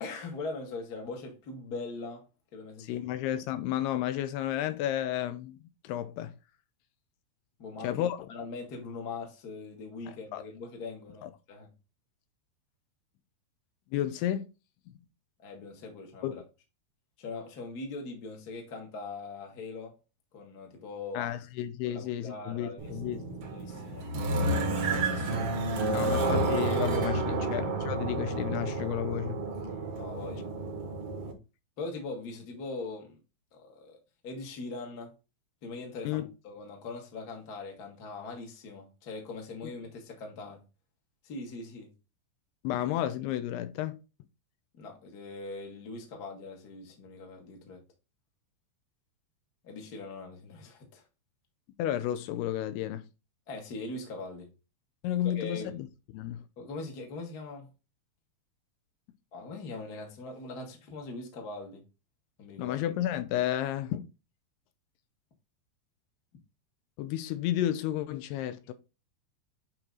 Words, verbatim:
Quella penso che sia la voce più bella che abbia mai Sì, sentito. ma ce ne sta- ma no, ma ce ne sono veramente eh, troppe. Boh, ma Cioè, anche poi... banalmente Bruno Mars, eh, The eh, Weeknd, che infatti. voce tengono? Cioè, Beyoncé? eh, Beyoncé pure c'è una bella voce. C'è una- c'è un video di Beyoncé che canta Halo con eh, Ah, tipo sì, con sì, la sì, sì, ho chitarra, visto, l'hai ho visto? visto. Bellissimo. No, ma infatti, vabbè, ma ci, cioè, cioè, ti dico, ci devi nascere con la voce. No, voglia. Poi tipo ho visto tipo eh, Ed Sheeran, prima di entrare Mm. famoso, quando ancora non sapeva cantare, cantava malissimo. Cioè è come se mo io mi mettessi a cantare. Sì, sì, sì. Ma mo la sindrome di Tourette? No, eh, Luis Capaldi era il sindrome di Tourette. Ed Sheeran non ha la sindrome di Tourette. Però è rosso quello che la tiene. Eh sì, è Luis Capaldi. Ero Quello convinto fosse che- Ed Sheeran. Come si chiama? Come si chiama? Ah, come si chiama le canzoni? Una, una canzone più famosa di Luis Capaldi. Non mi No, ma ricordo. c'è presente? eh, Ho visto il video del suo concerto.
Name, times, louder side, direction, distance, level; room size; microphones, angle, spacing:
voice 1, 0.0-2.2 2.5-3.1 7.6-11.7 15.4-16.4 17.2-19.9 20.3-21.3 21.9-22.9 23.4-24.1 24.7-25.6 26.0-26.1 27.3-27.5 30.0-30.5 31.8-33.2 33.5-34.0 34.2-35.1 35.6-40.6 41.2-41.9 44.8-47.8 49.6-51.0 53.5-54.5 55.2-55.8 56.6-57.7 59.3-61.8 62.4-62.8, left 3 dB, 50° left, 1.1 m, -41 dB
voice 2, 2.8-5.6 5.8-6.3 7.8-8.3 10.1-10.5 11.2-11.3 13.9-14.5 16.2-16.4 21.1-23.4 25.9-29.4 36.0-36.3 42.6-44.0 51.8-53.0 55.0-55.9 56.1-56.4 62.6-64.1 67.0-68.7, left 12 dB, 85° left, 2.6 m, -32 dB
sound 1, 22.8-31.3, right 2 dB, 70° right, 1.4 m, -30 dB
8.9 x 3.0 x 3.8 m
omnidirectional pair, 4.8 m